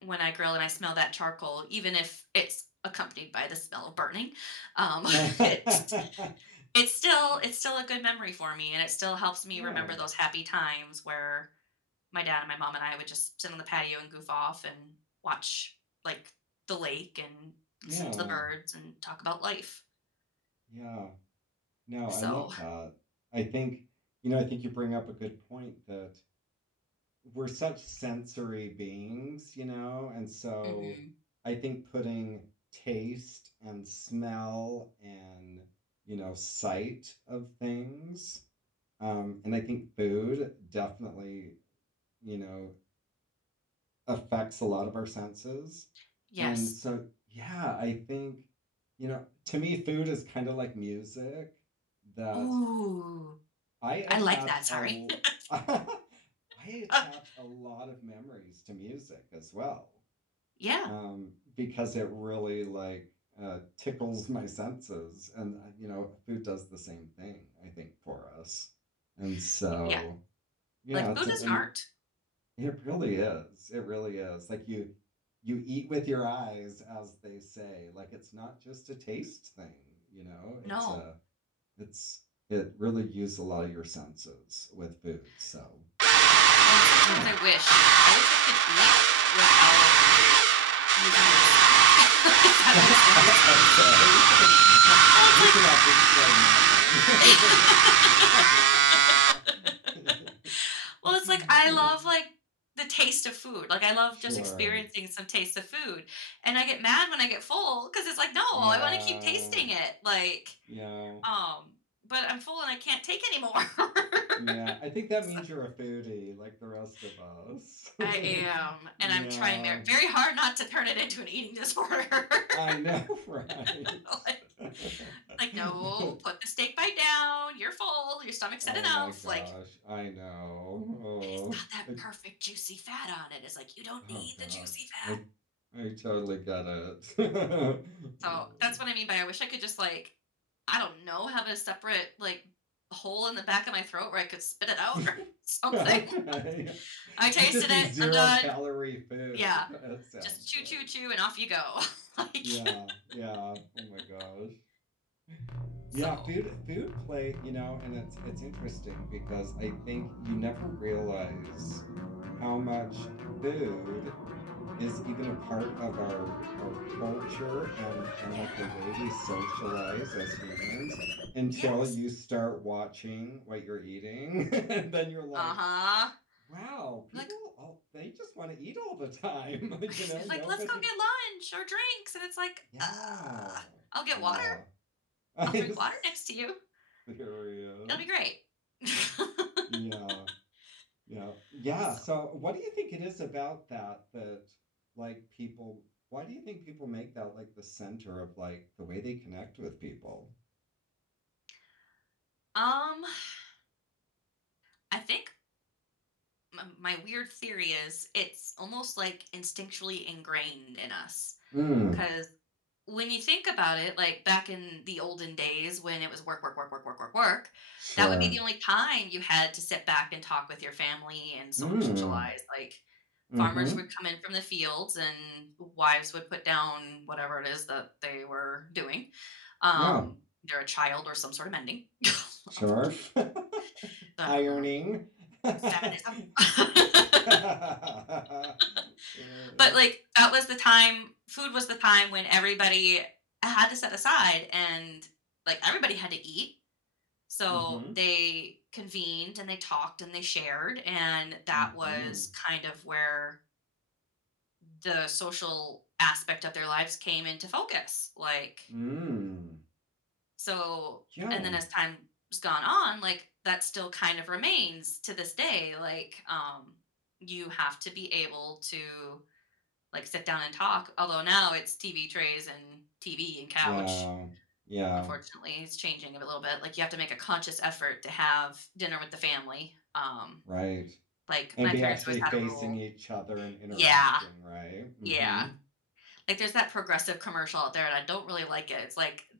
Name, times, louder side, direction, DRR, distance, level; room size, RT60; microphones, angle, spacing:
voice 1, 0.0-2.4 2.9-5.6 6.7-11.4 12.1-14.9 15.2-15.7 16.0-16.1 16.7-17.5 17.8-19.8 22.1-22.6 30.6-31.1 46.3-46.6 52.3-53.3 54.1-55.0 56.9-57.0 60.6-60.9 69.3-69.4 69.9-70.0 70.9-71.8 80.6-81.0 86.6-88.9 89.3-89.9 91.0-93.5 94.5-95.5 97.2-97.7 98.0-98.3 98.9-99.7 100.1-100.2 100.4-102.3 102.8-110.5 111.2-111.7 112.1-114.4 117.0-117.2 118.0-122.4 124.0-124.3 124.7-126.1 126.4-129.4 131.2-132.1 132.4-135.2 138.2-140.0 140.7-142.4 142.9-145.0 145.5-146.0 146.7-148.5 149.3-149.6 150.2-152.6 156.0-156.1 168.3-168.7 171.6-171.7 175.4-176.1 177.1-177.2 179.9-182.5 182.8-183.6 183.9-184.6 185.6-186.0 186.2-186.5 187.9-188.3 188.8-189.3 190.7-190.8 202.5-203.5 204.9-205.2 206.5-208.3 208.6-211.3 212.0-212.2 212.9-222.7 223.4-230.0 230.5-232.4 233.9-234.3 235.7-235.8 236.4-237.3 239.0-243.1 243.4-245.0 245.5-246.5 247.3-253.3 254.8-258.7 260.4-261.0 261.3-262.0 262.4-263.1 263.4-266.7 267.2-269.2 269.9-274.0 275.1-275.2 275.4-279.7 279.9-280.4 281.3-282.7 283.4-284.3 285.0-285.5 286.0-289.1, left 4 dB, 65° left, 7 dB, 1.1 m, -30 dB
voice 2, 5.1-6.6 9.6-10.0 17.9-18.4 20.7-21.1 21.9-22.9 23.3-23.8 24.2-26.1 27.3-30.9 31.4-32.4 32.7-35.6 36.1-38.4 39.0-41.5 42.2-42.7 44.1-45.8 46.4-47.0 47.3-48.4 49.0-49.2 49.5-51.5 52.2-52.5 53.8-55.1 55.5-56.0 56.6-59.8 60.9-61.3 61.6-63.0 63.4-68.7 69.2-70.1 70.8-71.6 72.6-74.8 75.4-78.1 78.3-79.7 80.1-81.1 81.9-82.2 82.5-85.8 87.0-87.3 92.7-95.0 95.3-97.7 98.3-98.4 101.3-101.9 104.3-104.8 108.5-109.6 110.7-111.2 114.4-118.7 119.0-119.8 122.5-124.0 124.6-126.2 128.6-131.6 131.8-132.0 134.0-134.7 135.0-135.2 135.7-138.4 144.9-145.1 145.7-146.7 147.1-150.8 152.4-154.5 155.3-155.6 155.9-161.8 162.4-163.1 163.4-164.1 164.8-171.0 171.3-175.5 176.5-180.7 182.7-183.7 184.2-184.6 185.4-185.8 187.1-188.0 188.8-188.9 189.7-190.3 191.1-194.4 195.0-195.8 196.1-200.3 211.5-212.0 217.8-218.3 221.6-222.2 223.3-223.8 229.8-230.0 232.5-233.7 234.3-235.0 235.4-236.2 237.3-238.5 239.2-239.7 247.5-248.0 251.5-252.3 258.7-259.6 261.1-261.6 273.6-274.3 274.7-275.1 280.5-280.9 281.6-284.0 284.5-285.5, right 1 dB, 20° right, 2 dB, 1.9 m, -36 dB
sound 1, 86.0-99.3, right 9 dB, 55° right, 0.5 m, -19 dB
sound 2, 155.4-171.3, left 2 dB, 85° left, 1.3 m, -40 dB
7.8 x 2.7 x 5.9 m, 0.26 s
head